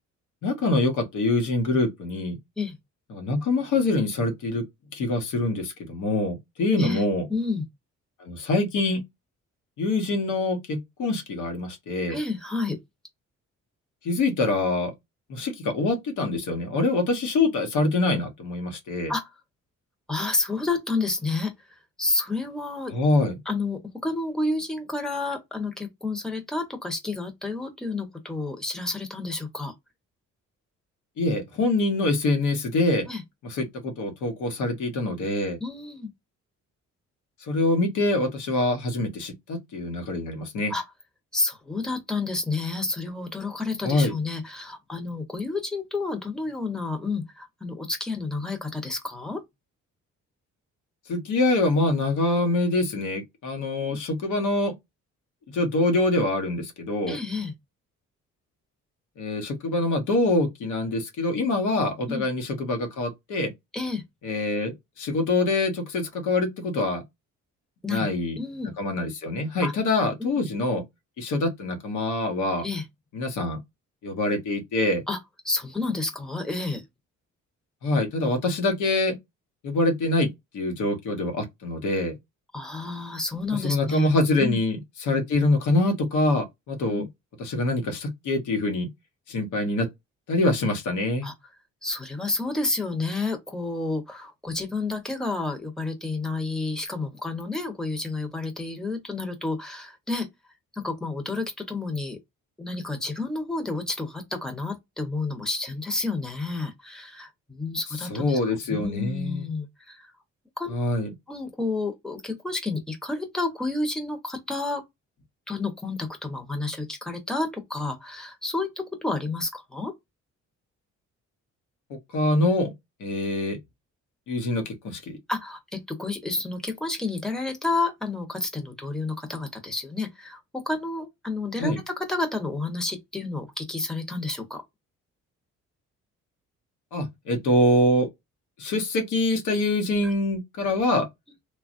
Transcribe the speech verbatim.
仲の良かった友人グループに、ええ。なんか仲間外れにされている気がするんですけども、っていうのえ、うも、ん。あの、最近、友人の結婚式がありまして、ええ、はい。気づいたら、もう式が終わってたんですよね。あれ、私招待されてないなと思いまして。あ、ああ、そうだったんですね。それは、はい。あの、他のご友人から、あの、結婚されたとか、式があったよというようなことを知らされたんでしょうか？いえ、本人の エスエヌエス で、ええ。ま、そういったことを投稿されていたので、うーん。それを見て私は初めて知ったっていう流れになりますね。あ、そうだったんですね。それは驚かれたではい。しょうね。あの、ご友人とはどのような、うん、あの、お付き合いの長い方ですか？付き合いは、まあ、長めですね。あの、職場の一応同僚ではあるんですけええど、ええ。えー職場の、まあ、同期なんですけど、今はおうん。互いに職場が変わって、ええ、えー仕事で直接関わるってことはない。うないん。仲間なんですよね。はい。あ、ただ、うん。当時の一緒だった仲間は、ええ。皆さん呼ばれていて、あ、そうなんですか？ええ。はい、ただ私だけ呼ばれてないっていう状況ではあったので、ああ、そうまあ、なんですね。その仲間外れうん。にされているのかなとか、あうん。と、私が何かしたっけっていう風に心配になったりはしましたね。あ、それはそうですよね。こう、ご自分だけが呼ばれていない、しかも他のね、ご友人が呼ばれているとなると、ね、なんか、ま、驚きとともに、何か自分の方で落ち度があったかなって思うのも自然ですよね。うん、そうだったんですか。うそうですよね。ーん。他の、はい。うん、こう、結婚式に行かれたご友人の方とのコンタクト、ま、お話を聞かれたとか、そういったことはありますか？他の、ええ、友人の結婚式。あ、えっと、ごじその結婚式に出られた、あの、かつての同僚の方々ですよね。他の、あの、出らはい。れた方々のお話っていうのをお聞きされたんでしょうか？あ、えっと、出席した友人からは、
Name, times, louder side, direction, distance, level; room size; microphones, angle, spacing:
voice 1, 0.4-2.4 3.1-4.6 4.9-7.3 8.2-9.0 9.8-12.2 14.0-14.9 15.3-19.1 22.9-23.4 31.2-33.1 33.4-35.6 37.5-40.7 43.8-44.1 51.1-54.7 55.5-57.2 59.2-63.5 64.2-67.0 67.9-68.4 68.8-70.8 71.2-72.7 73.1-73.6 74.0-75.0 77.8-79.2 79.6-80.3 80.5-82.1 83.6-87.1 87.4-88.9 89.3-89.9 90.3-91.3 108.1-109.5 110.7-111.1 121.9-122.7 123.0-123.6 124.3-125.2 131.6-131.8 136.9-138.1 138.6-141.1, left 2 dB, 80° left, 1.1 m, -25 dB
voice 2, 7.3-7.6 12.1-12.8 19.1-19.2 20.1-21.5 22.0-23.0 23.5-29.7 33.1-33.2 35.6-36.1 40.7-40.8 41.3-49.4 53.8-54.0 57.1-57.5 62.1-62.2 63.7-64.0 67.8-68.1 68.4-68.7 69.6-69.7 70.2-70.4 72.6-72.8 75.1-75.2 75.4-76.8 82.5-84.1 84.4-84.6 86.9-87.1 91.2-91.3 91.8-100.3 100.7-102.2 102.6-108.4 108.7-110.1 110.6-110.8 111.3-114.8 115.5-119.9 125.3-134.6, left 3 dB, ahead, 0.8 m, -30 dB
3.1 x 2.3 x 2.5 m
cardioid pair, 90°, 30 cm